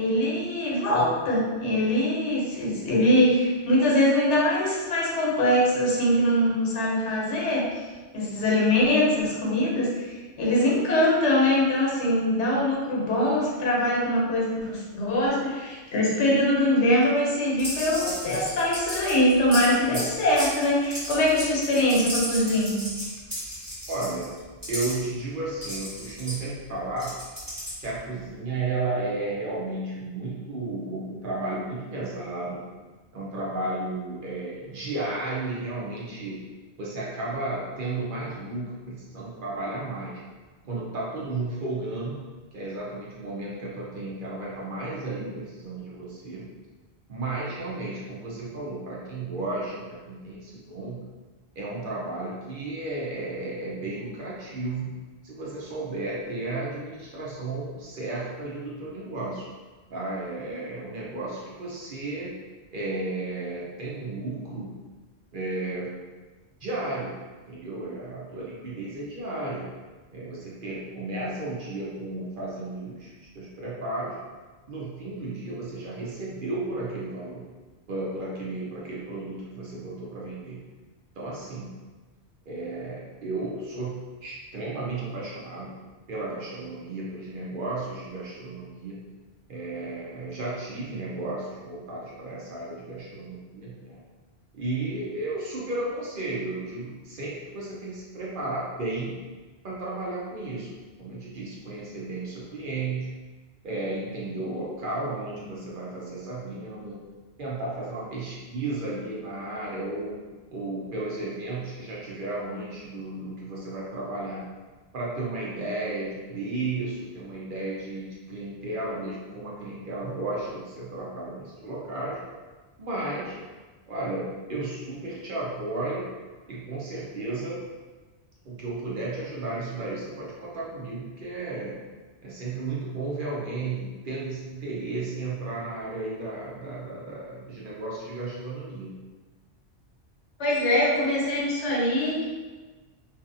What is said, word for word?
Ele volta, ele se ele muitas vezes, ainda mais esses mais complexos, assim, que não não sabe fazer, esses alimentos, essas comidas, eles encantam, né, então, assim, dá um lucro bom, você trabalha com uma coisa que você gosta. Então esse período do inverno vai servir para eu testar isso daí, tomara que dê certo, né. Como é que é a sua experiência com a cozinha? Olha, eu te digo assim, eu costumo sempre falar que a cozinha ela é realmente muito um trabalho muito pesado, é um trabalho, eh, diário e realmente você acaba tendo mais lucro, precisando trabalhar mais. Quando está todo mundo folgando, que é exatamente o momento que a tua clientela vai estar mais ali precisando de você, mas realmente, como você falou, para quem gosta, para quem tem esse dom, é um trabalho que é, é- é bem lucrativo se você souber ter a administração certa ali do teu negócio, tá? É, é um negócio que você é, tem um lucro é, diário, entendeu? É, A tua liquidez é diária. É, você tem- começa o dia com fazendo os, os teus preparos, no fim do dia você já recebeu por aquele valor, por, por aquele, por aquele produto que você botou para vender. Então, assim, é, eu sou extremamente apaixonado pela gastronomia, pelos negócios de gastronomia. É, já tive negócios voltados para essa área de gastronomia e eu super aconselho. Eu digo sempre que você tem que se preparar bem para trabalhar com isso. Como eu te disse, conhecer bem o seu cliente, é, entender o local onde você vai fazer essa venda, tentar fazer uma pesquisa ali na área ou, ou pelos eventos que já tiveram antes do, do que você vai trabalhar, para ter uma ideia de preço, ter uma ideia de, de clientela, mesmo como a clientela gosta de ser tratada nesses locais. Mas, olha, eu super te apoio e com certeza o que eu puder te ajudar nisso daí, você pode contar comigo, que é, é sempre muito bom ver alguém tendo esse interesse em entrar na área aí da, da- da- da- de negócios de gastronomia. Pois é, eu comecei nisso aí,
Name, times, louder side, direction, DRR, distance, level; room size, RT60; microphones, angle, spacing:
voice 1, 0.0-7.6 8.1-22.8 140.4-142.3, left 1 dB, 90° left, -3 dB, 1.0 m, -23 dB
sound 1, 17.6-24.9 25.6-28.0, equal, 20° right, 0.9 m, -34 dB
voice 2, 23.9-24.4 24.7-27.2 27.8-32.6 33.1-36.4 36.8-40.2 40.6-42.2 42.5-46.4 47.1-51.1 51.6-59.5 59.9-62.3 62.7-64.7 65.3-65.9 66.6-67.2 67.5-69.7 70.1-73.1 73.3-74.2 74.7-77.5 77.9-80.6 81.2-81.7 82.5-85.8 86.1-89.0 89.5-94.0 94.5-99.2 99.6-100.7 101.0-103.2 103.6-107.0 107.4-110.2 110.5-114.5 114.9-122.2 122.8-123.4 123.9-126.1 126.5-127.6 128.5-131.8 132.2-139.0, right 2 dB, 55° right, -5 dB, 0.7 m, -33 dB
2.6 x 2.4 x 2.5 m, 1.3 s
omnidirectional pair, 1.1 m